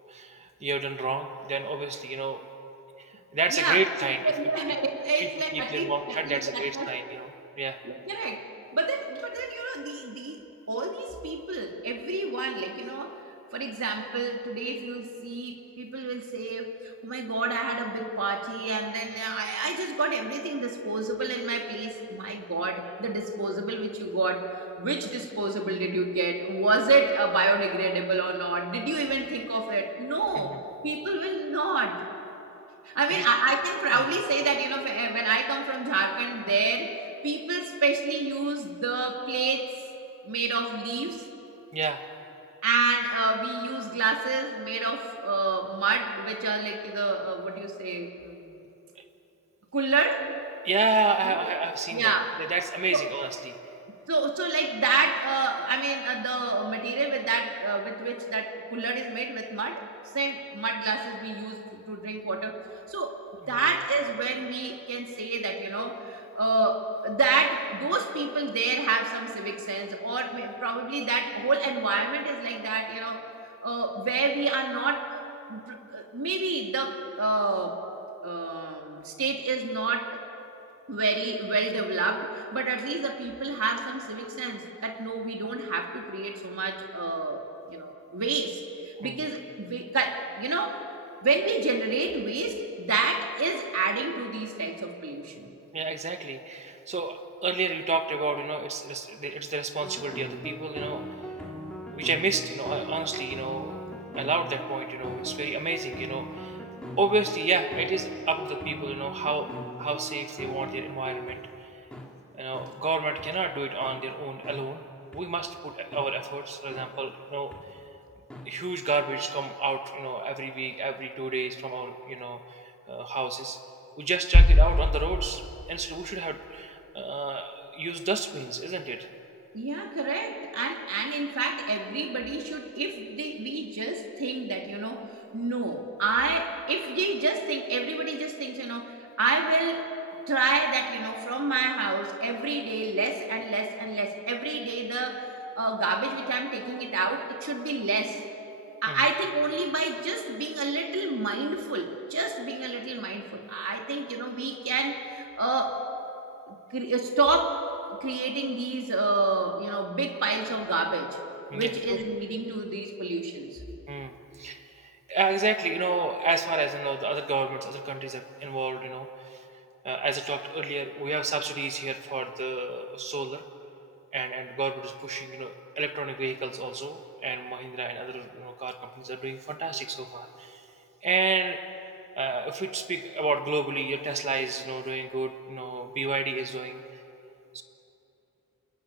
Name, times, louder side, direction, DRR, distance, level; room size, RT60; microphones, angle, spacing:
voice 1, 0.1-2.4 3.3-4.2 5.5-7.3 7.6-7.8 30.3-30.6 33.1-33.2 41.7-42.0 50.6-53.6 63.5-63.6 89.0-89.3 95.7-101.0 101.9-103.8 104.1-106.6 107.0-109.5 109.8-111.4 112.3-114.8 115.1-117.5 118.5-123.6 124.0-129.1 148.9-149.0 161.5-162.0 163.9-164.6 165.1-169.4 169.8-173.4 174.1-180.6 181.0-181.6 182.2-186.8 187.5-187.6, right 3 dB, 30° right, 7 dB, 1.4 m, -30 dB
voice 2, 3.5-3.8 4.2-6.9 7.8-10.4 10.7-13.1 13.5-16.7 17.0-30.5 30.8-32.0 32.8-39.7 40.2-41.3 42.6-48.6 49.7-50.4 51.3-51.5 51.9-52.4 52.9-53.1 54.1-59.8 60.1-62.6 62.9-63.2 63.5-73.2 73.6-75.2 75.5-77.8 78.2-80.2 80.9-90.8 91.2-95.6 129.5-135.1 135.3-139.9 140.3-145.3 145.5-148.2 148.8-155.8 156.5-157.6 157.9-161.2 161.5-163.6, right 3 dB, 65° right, 3 dB, 2.7 m, -28 dB
sound 1, 99.8-111.4 111.9-112.0 112.5-112.7 113.2-113.3 113.8-113.9 114.4-114.6 115.1-115.2 115.9-116.1 116.7-116.8 117.5-117.6 118.3-118.4, equal, 5° left, 3.3 m, -39 dB
sound 2, 124.3-126.1, left 1 dB, 85° left, 1.8 m, -20 dB
28.0 x 21.5 x 9.7 m, 3.0 s
head